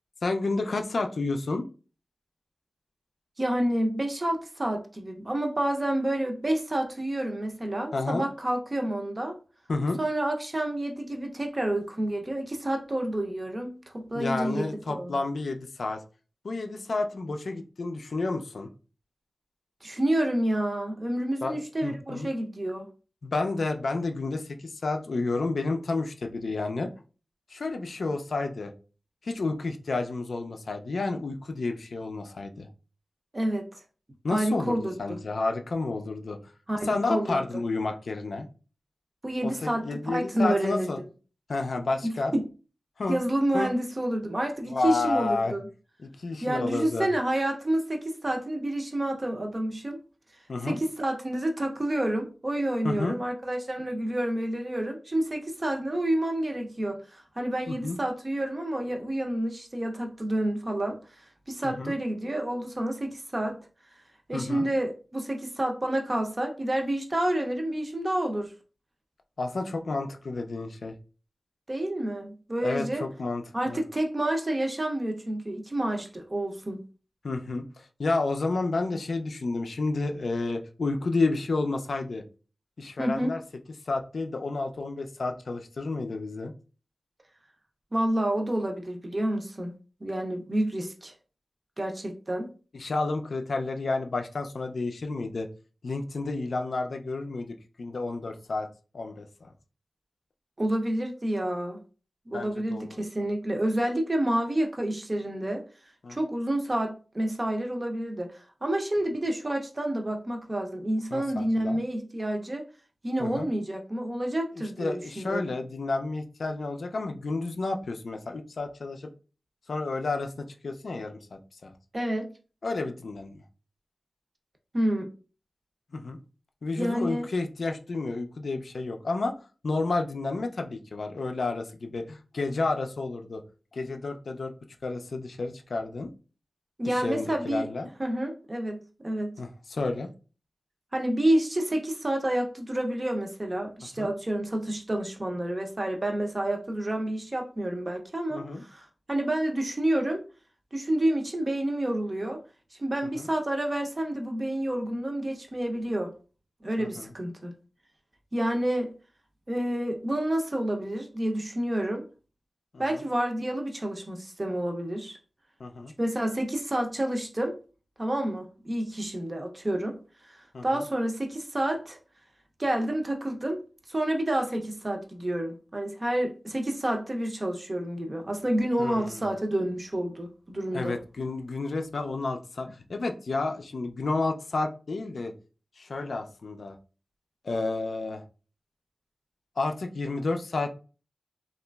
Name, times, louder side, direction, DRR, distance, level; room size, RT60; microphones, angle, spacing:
voice 1, 0.2-1.6 7.9-8.3 9.7-10.0 14.1-16.0 16.4-18.7 21.4-22.3 23.2-26.9 27.5-28.7 29.2-32.7 34.2-36.4 36.8-38.5 39.4-41.0 41.5-42.3 43.0-43.2 43.5-43.7 44.7-45.5 46.0-47.1 50.5-50.8 52.8-53.2 57.7-58.0 61.6-61.9 64.3-64.7 69.4-70.9 72.6-73.8 77.2-82.2 82.8-83.4 83.9-86.5 92.7-95.5 95.8-98.7 98.9-99.5 102.3-103.0 106.0-106.2 111.1-111.8 113.2-113.5 114.8-119.1 119.7-121.7 122.6-123.4 125.9-126.2 126.6-129.3 129.6-133.4 133.7-134.5 134.8-136.1 136.8-137.9 139.4-140.1 144.0-144.1 148.3-148.6 153.2-153.3 156.8-157.1 162.7-163.0 165.6-165.9 170.5-170.8 178.8-179.1 180.7-185.3 185.8-186.8 187.4-188.2 189.6-190.7, left 3 dB, 80° left, 5 dB, 0.3 m, -31 dB
voice 2, 3.4-9.3 10.0-15.2 19.8-22.9 33.3-33.7 34.3-35.2 36.7-37.6 39.2-40.9 42.0-42.4 43.1-45.7 46.4-50.0 50.6-61.0 61.5-63.6 64.3-68.5 71.7-73.0 73.5-76.8 83.0-83.3 87.9-89.7 90.0-91.1 91.8-92.5 100.6-101.8 102.3-105.6 106.1-112.6 113.0-115.5 121.9-122.3 124.7-125.1 126.7-127.3 136.8-137.7 138.0-139.4 140.9-150.2 150.7-152.4 152.8-156.1 156.6-157.5 158.3-158.9 159.5-162.0 162.8-165.2 166.0-167.6 168.0-170.0 170.2-170.4 170.6-172.0 172.6-173.6 173.9-181.0, right 1 dB, 35° right, 3 dB, 0.5 m, -29 dB
2.9 x 2.4 x 2.2 m, 0.35 s
wide cardioid pair, 70°, 0 cm